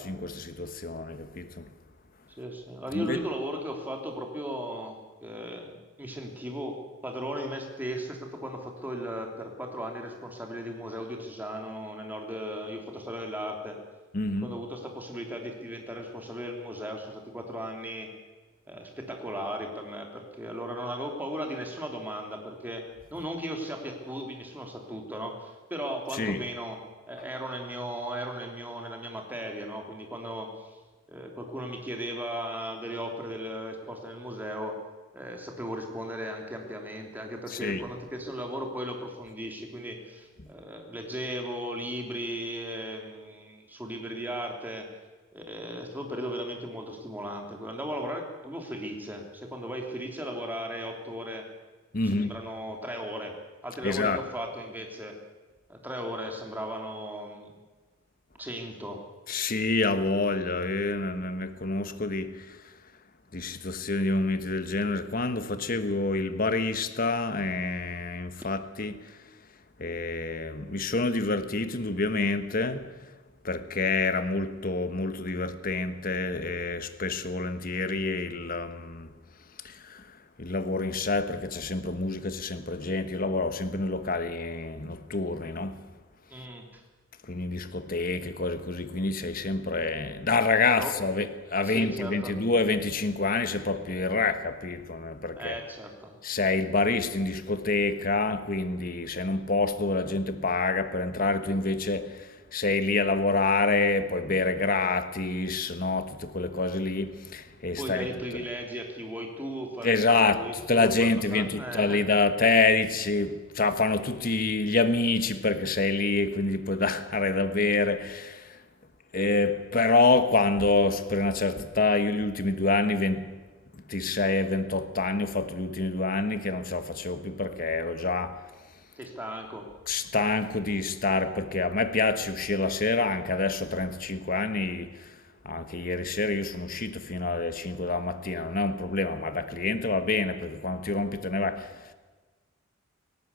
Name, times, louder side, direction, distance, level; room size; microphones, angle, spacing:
voice 1, 0.0-1.7 2.9-3.2 14.1-14.6 26.1-26.4 37.5-37.8 51.9-52.4 53.8-54.2 59.3-62.8 63.3-69.3 69.8-73.1 73.4-79.1 79.6-85.9 87.2-95.6 96.2-108.1 109.8-118.6 119.1-123.4 123.7-128.5 129.9-141.9, left 3 dB, 50° left, 1.3 m, -27 dB
voice 2, 2.4-6.8 7.0-13.8 14.4-18.1 18.7-26.8 27.1-30.7 31.1-34.8 35.1-44.9 45.3-51.4 52.2-53.4 53.6-55.1 55.7-57.5 58.4-59.0 86.3-86.8 90.8-90.9 91.6-92.3 95.4-96.2 107.8-112.0 129.0-129.7, equal, 10° right, 3.0 m, -36 dB
18.0 x 18.0 x 8.2 m
head